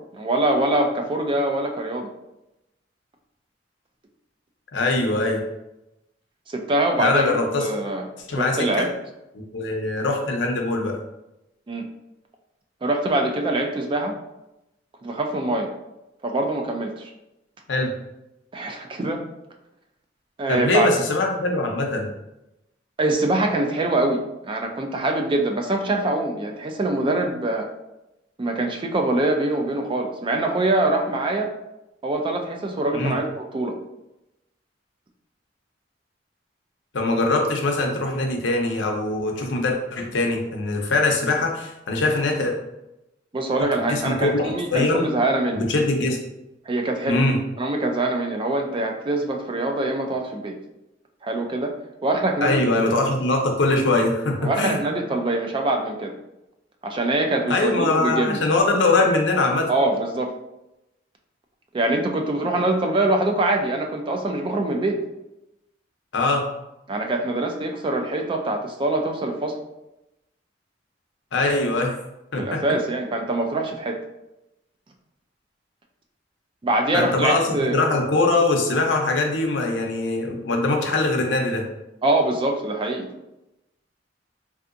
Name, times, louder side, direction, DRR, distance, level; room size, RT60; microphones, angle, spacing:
voice 1, 0.1-2.1 6.5-7.3 7.6-8.0 8.4-8.9 11.7-11.8 12.8-14.2 15.0-15.7 16.2-17.1 18.5-19.2 20.4-20.9 23.0-27.7 28.4-31.5 32.0-33.8 43.3-45.7 46.7-47.2 47.6-50.5 51.2-51.7 52.0-52.9 54.4-56.1 56.8-58.4 59.7-60.3 61.7-65.0 66.9-69.6 72.4-74.0 76.6-77.8 82.0-83.1, right 2 dB, 25° right, 3 dB, 0.3 m, -24 dB
voice 2, 4.7-5.4 7.0-7.7 8.3-8.9 9.3-11.0 17.7-17.9 20.5-22.1 32.9-33.2 36.9-42.5 43.8-44.4 44.7-45.1 45.5-46.2 47.1-47.4 52.4-54.8 57.5-59.7 66.1-66.4 71.3-72.0 72.3-72.6 76.9-81.6, left 2 dB, 75° left, 2 dB, 0.6 m, -22 dB
3.3 x 2.7 x 2.5 m, 0.91 s
head